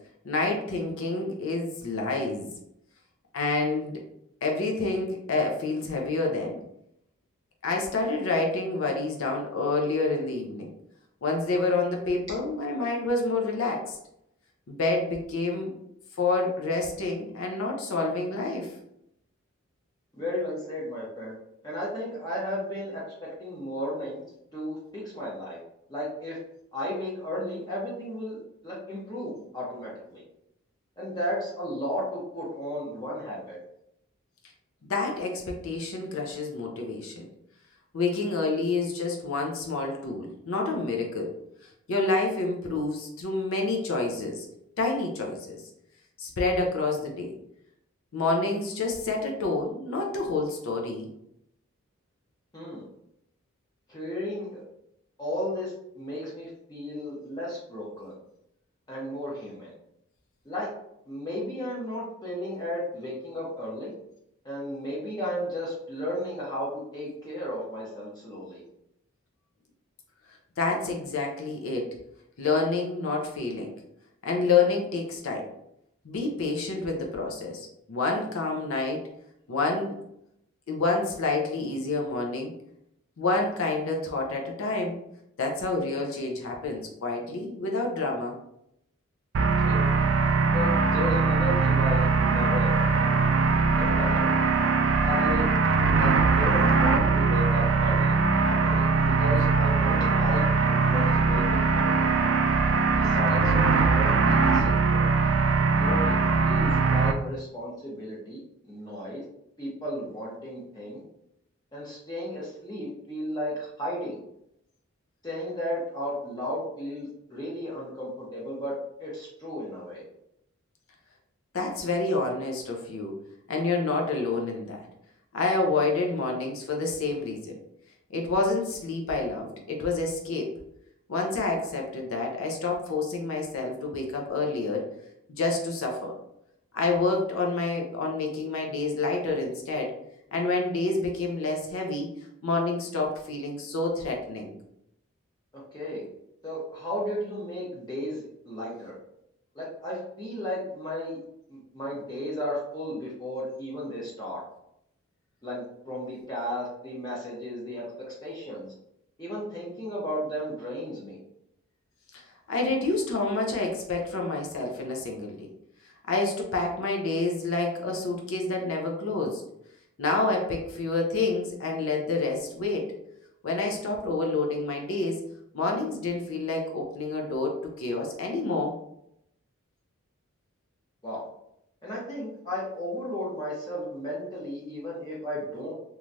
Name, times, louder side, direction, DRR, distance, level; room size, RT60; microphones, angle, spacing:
voice 1, 0.2-2.5 3.3-4.0 4.4-6.6 7.6-10.7 11.2-14.0 14.7-15.7 16.2-18.7 34.9-37.2 37.9-41.3 41.9-44.5 44.8-45.6 46.2-47.3 48.1-51.1 70.6-71.9 72.4-73.8 74.2-75.5 76.0-79.0 79.5-80.0 80.7-82.5 83.2-85.0 85.4-88.4 121.5-123.2 123.5-124.9 125.3-127.6 128.1-130.5 131.1-134.9 135.3-136.2 136.7-139.9 140.3-142.1 142.4-144.5 162.1-165.5 166.1-169.4 170.0-172.9 173.4-175.2 175.5-178.7, left 3 dB, 75° left, 1 dB, 0.5 m, -28 dB
voice 2, 20.1-21.3 21.6-24.2 24.5-25.6 25.9-26.4 26.7-30.2 31.0-33.6 52.5-52.9 53.9-54.6 55.2-58.2 58.9-59.7 60.4-60.7 61.1-63.9 64.4-68.6 89.6-89.9 90.5-93.0 93.8-94.3 95.0-95.6 96.0-98.2 98.4-102.1 103.0-105.0 105.8-109.2 109.6-111.0 111.7-114.2 115.2-120.0 145.7-146.1 146.4-148.9 149.5-151.2 151.5-154.4 155.4-158.7 159.2-161.2 181.0-181.3 181.8-185.7, equal, 20° left, -6 dB, 0.6 m, -34 dB
sound 1, 89.3-107.1, right 4 dB, 60° right, 0.3 m, -22 dB
3.1 x 2.3 x 2.6 m, 0.77 s
head